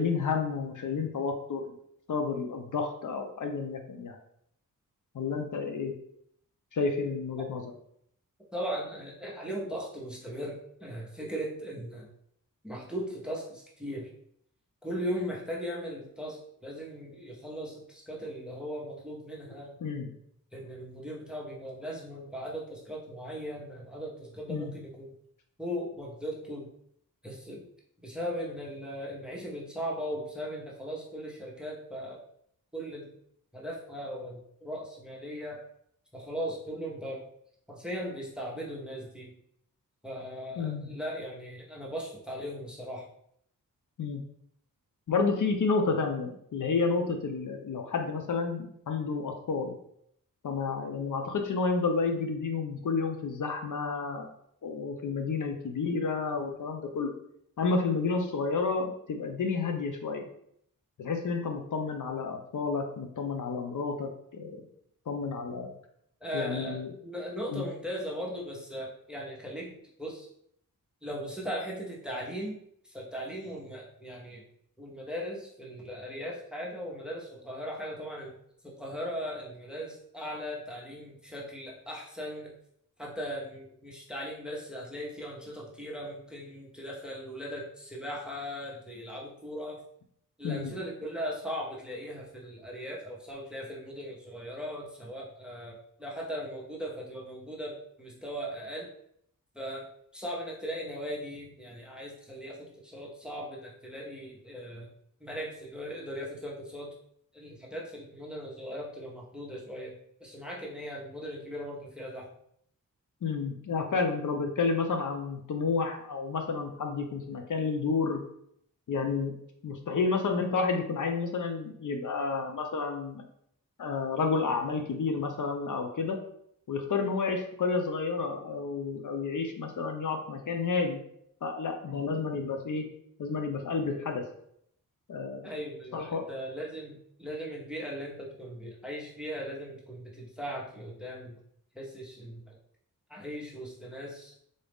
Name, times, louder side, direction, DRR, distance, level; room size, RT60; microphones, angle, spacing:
voice 1, 0.0-1.6 2.1-4.2 5.1-5.9 6.7-7.6 19.8-20.1 24.5-24.7 40.6-40.9 44.0-44.2 45.1-49.8 50.4-54.3 54.6-57.1 57.6-60.3 61.0-64.6 65.1-65.7 66.3-66.9 67.5-67.7 90.4-90.7 113.2-118.2 118.9-119.3 119.6-123.2 123.8-126.2 126.7-131.0 131.4-132.9 133.2-134.2 135.1-135.4 135.9-136.3, left 4 dB, 60° left, 4 dB, 0.5 m, -30 dB
voice 2, 8.5-12.1 12.6-14.1 14.8-19.8 20.5-25.0 25.6-26.7 27.2-27.6 28.0-32.2 32.7-33.1 33.5-35.6 36.1-37.2 37.7-39.3 40.0-43.1 66.2-69.7 70.0-70.3 71.0-72.6 72.8-74.4 74.8-78.3 78.6-82.5 83.0-89.8 90.4-98.9 99.5-99.9 100.1-104.9 105.2-106.9 107.3-109.9 110.2-112.3 135.4-141.4 141.7-142.5 143.1-144.3, equal, 5° right, -4 dB, 0.8 m, -38 dB
3.8 x 2.4 x 3.5 m, 0.70 s
wide cardioid pair, 80°, 34 cm